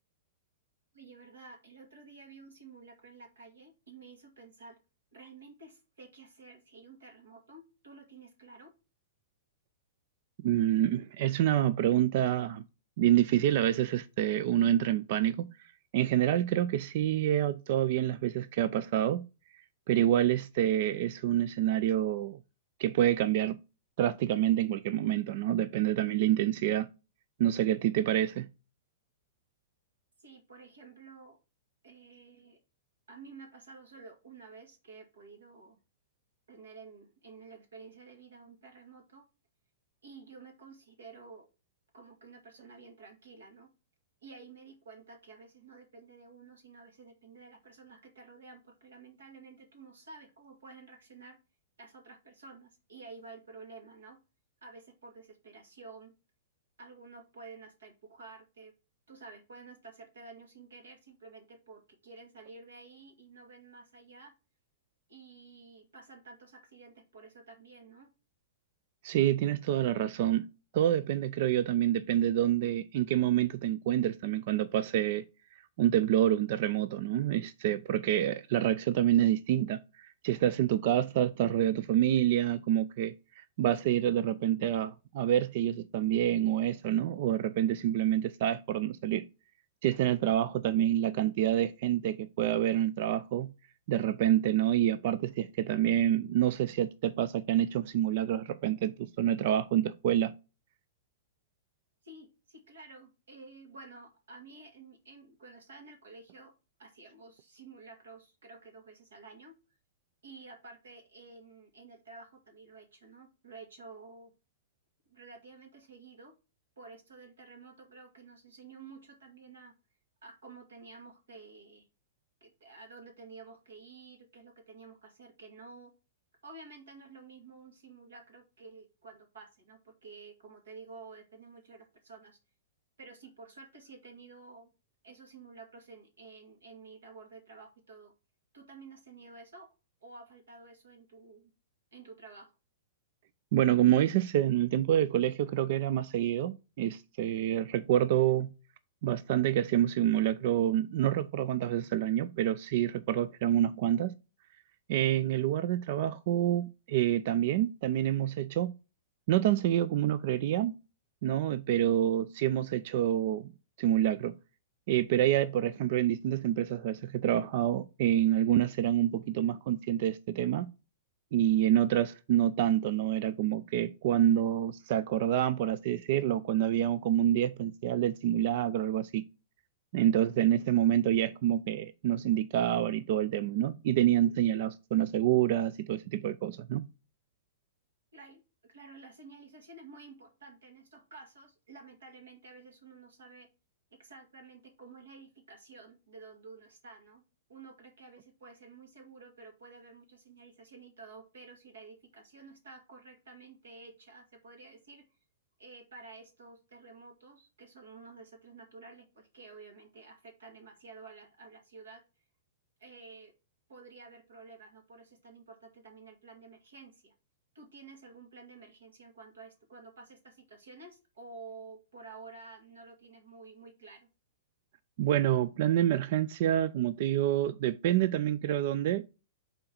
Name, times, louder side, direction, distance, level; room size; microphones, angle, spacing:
voice 1, 0.9-4.8 5.1-8.7 30.2-31.4 31.8-32.6 33.1-35.8 36.5-39.2 40.0-41.4 41.9-43.7 44.2-51.4 51.8-54.2 54.6-56.1 56.8-58.7 59.1-64.3 65.1-68.1 102.0-106.5 106.8-109.5 110.2-114.3 115.1-116.3 116.8-119.7 120.2-121.9 122.4-125.9 126.4-132.4 133.0-134.7 135.0-138.1 138.5-139.7 140.0-141.5 141.9-142.5 188.1-188.4 188.7-193.5 193.9-197.2 197.5-205.0 205.6-212.0 212.8-213.3 213.7-217.1 217.5-224.1, right 4 dB, 70° right, 2.2 m, -51 dB
voice 2, 10.4-12.6 13.0-15.5 15.9-19.2 19.9-22.4 22.8-23.6 24.0-26.9 27.4-28.5 69.0-70.5 70.7-75.2 75.8-89.2 89.8-93.5 93.9-100.3 143.5-148.5 149.0-154.1 154.9-158.7 159.3-160.8 161.2-163.5 163.8-164.4 164.9-170.7 171.3-179.2 179.9-186.9 225.0-229.0, right 12 dB, 50° right, 0.4 m, -27 dB
5.4 x 4.3 x 5.7 m
figure-of-eight pair, 105°, 0 cm